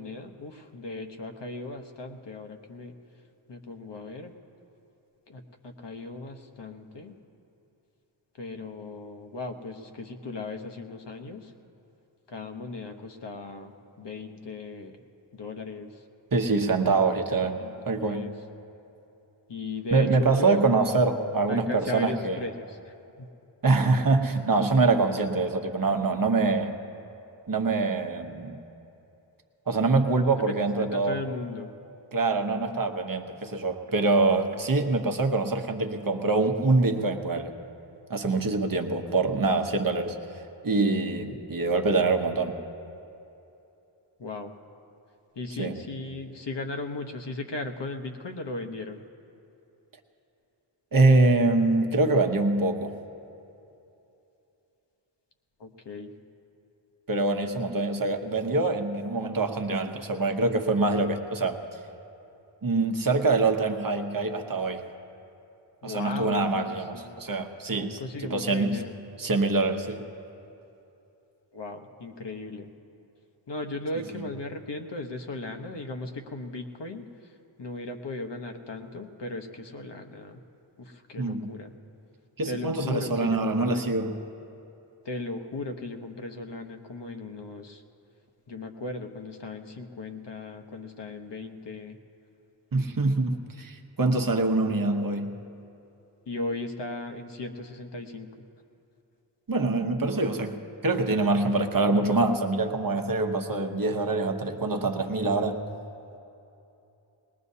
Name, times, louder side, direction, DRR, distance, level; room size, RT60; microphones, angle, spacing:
voice 1, 0.0-2.9 3.5-4.3 5.3-7.2 8.4-11.5 12.3-15.0 15.3-16.0 17.6-17.7 18.0-18.3 19.5-20.7 21.5-23.3 30.4-30.5 30.9-31.7 44.2-44.5 45.3-49.0 55.6-56.1 65.8-67.2 68.0-68.9 71.5-72.7 73.5-80.4 80.8-81.7 82.5-83.9 85.0-87.8 88.5-92.0 96.3-98.3, left 2 dB, 60° left, 4 dB, 1.1 m, -37 dB
voice 2, 16.3-17.6 17.8-18.3 19.9-22.4 23.6-26.7 27.5-28.6 29.7-31.2 32.1-37.5 38.1-40.2 40.6-42.5 45.6-45.7 50.9-52.9 57.1-61.6 62.6-64.8 65.8-68.0 68.3-68.8 69.2-70.0 81.2-81.5 82.4-84.2 92.7-95.4 99.5-105.6, right 3 dB, 45° right, 5 dB, 1.0 m, -25 dB
20.5 x 20.5 x 2.8 m, 2.8 s
wide cardioid pair, 75°, 48 cm